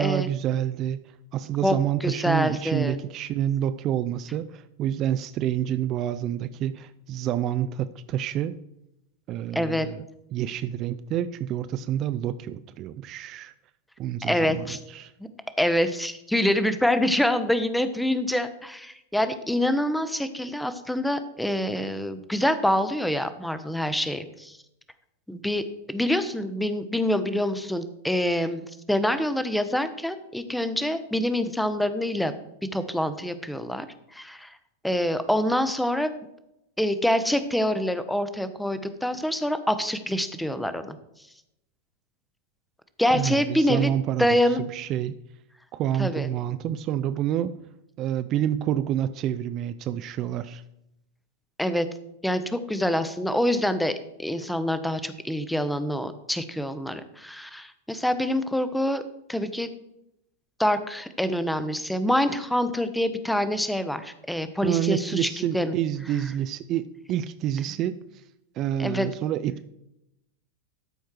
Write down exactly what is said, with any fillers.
daha Evet. güzeldi. Aslında zaman Çok taşının güzeldi. içindeki kişinin Loki olması. Bu yüzden Strange'in boğazındaki zaman ta- taşı e, Evet, yeşil renkte. Çünkü ortasında Loki oturuyormuş. Bunca evet, zamandır. evet. Tüyleri ürperdi şu anda yine duyunca. Yani inanılmaz şekilde aslında e, güzel bağlıyor ya Marvel her şeyi. Bir, biliyorsun, bil- bilmiyorum biliyor musun? E, senaryoları yazarken ilk önce bilim insanlarıyla bir toplantı yapıyorlar. E, ondan sonra e, gerçek teorileri ortaya koyduktan sonra sonra absürtleştiriyorlar onu. Yani Gerçeğe bir zaman nevi paradoksu bir dayan şey. Kuantum, tabii. muantum. Sonra bunu e, bilim kurguna çevirmeye çalışıyorlar. Evet. Yani çok güzel aslında. O yüzden de insanlar daha çok ilgi alanı o- çekiyor onları. Mesela bilim kurgu tabii ki Dark en önemlisi. Mindhunter diye bir tane şey var. E, Ha, polisiye suç Netflix'in gizlem. iz dizisi, i- ilk dizisi. E, Evet. sonra ip-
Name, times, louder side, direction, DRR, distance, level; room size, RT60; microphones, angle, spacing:
voice 1, 0.0-8.6 9.3-10.0 10.3-13.5 14.0-15.1 43.1-45.2 45.7-47.5 48.0-50.6 64.6-68.2 68.5-69.7, right 11 dB, 35° right, 12 dB, 0.4 m, -28 dB
voice 2, 1.6-3.0 9.5-9.9 14.2-14.8 15.2-15.3 15.6-24.6 25.3-32.3 32.6-33.9 34.1-34.6 34.8-36.1 36.8-41.0 43.0-43.9 44.2-44.6 46.0-46.3 51.6-51.9 52.2-59.0 59.3-59.7 60.6-65.7 68.8-69.1, left 1 dB, ahead, 11 dB, 0.7 m, -26 dB
13.0 x 4.6 x 4.6 m, 0.84 s
figure-of-eight pair, 90°, 0 cm